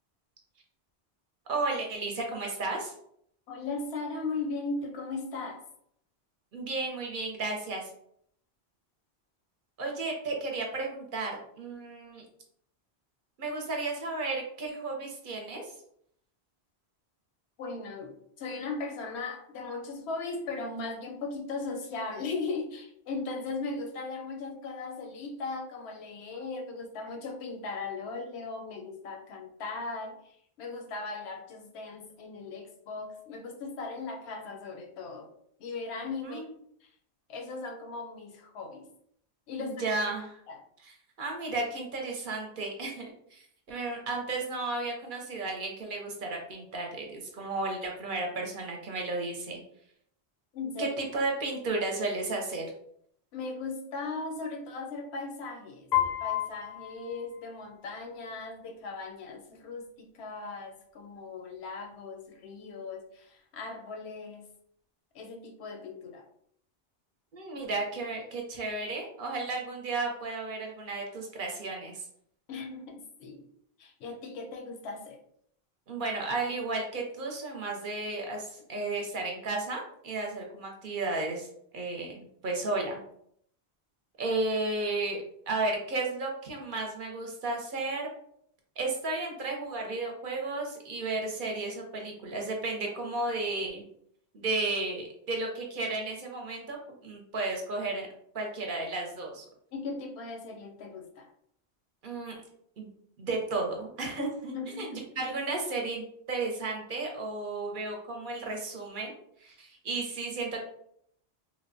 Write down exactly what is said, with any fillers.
Hola Elisa, ¿cómo estás? Hola Sara, muy bien, ¿y tú cómo estás? Bien, muy bien, gracias. Oye, te quería preguntar, mm, me gustaría saber qué hobbies tienes. Bueno, soy una persona de muchos hobbies, pero más bien poquito sociable. Entonces me gusta hacer muchas cosas solita, como leer, me gusta mucho pintar al óleo, me gusta cantar, me gusta bailar Just Dance en el Xbox, me gusta estar en la casa sobre todo y ver anime. Mm, Esos son como mis hobbies. ¿Y los tuyos? ya. Ah, mira, qué interesante. Eh, Antes no había conocido a alguien que le gustara pintar. Eres como la primera persona que me lo dice. ¿En ¿Qué serio? tipo de pintura sueles hacer? Me gusta sobre todo hacer paisajes, paisajes de montañas, de cabañas rústicas, como lagos, ríos, árboles, ese tipo de pintura. Mm, Mira, qué, qué chévere. Ojalá algún día pueda ver alguna de tus creaciones. Sí. ¿Y a ti qué te gusta hacer? Bueno, al igual que tú, soy más de, as- eh, de estar en casa y de hacer como actividades, eh, pues sola. Eh, a ver, ¿qué es lo que más me gusta hacer? Estoy entre jugar videojuegos y ver series o películas. Depende como de, de, de lo que quiera en ese momento. mm, Puedo escoger cualquiera de las dos. ¿Y qué tipo de serie te gusta? Mm, de todo. Yo veo alguna serie interesante o veo como el resumen y sí siento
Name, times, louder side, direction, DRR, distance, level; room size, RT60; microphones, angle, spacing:
voice 1, 1.5-2.9 6.5-7.9 9.8-12.2 13.4-15.7 36.2-36.5 39.6-40.4 40.8-49.6 50.8-52.7 67.3-72.1 75.9-81.5 81.7-83.0 84.2-88.1 88.8-93.8 94.3-98.1 98.3-99.4 102.0-102.4 102.8-102.9 103.2-109.1 109.4-110.6, right 3 dB, 60° right, 1 dB, 0.7 m, -33 dB
voice 2, 3.5-5.6 17.6-35.3 35.6-36.4 36.8-36.9 37.3-38.9 39.5-39.9 40.5-40.6 50.5-51.0 53.3-55.9 56.2-64.5 65.1-66.3 72.5-73.5 73.8-75.2 99.7-101.3 104.5-105.3, left 3 dB, 85° left, 3 dB, 0.8 m, -38 dB
Piano, 55.9-58.0, left 12 dB, 55° left, 0.5 m, -32 dB
3.0 x 2.0 x 2.5 m, 0.69 s
omnidirectional pair, 1.1 m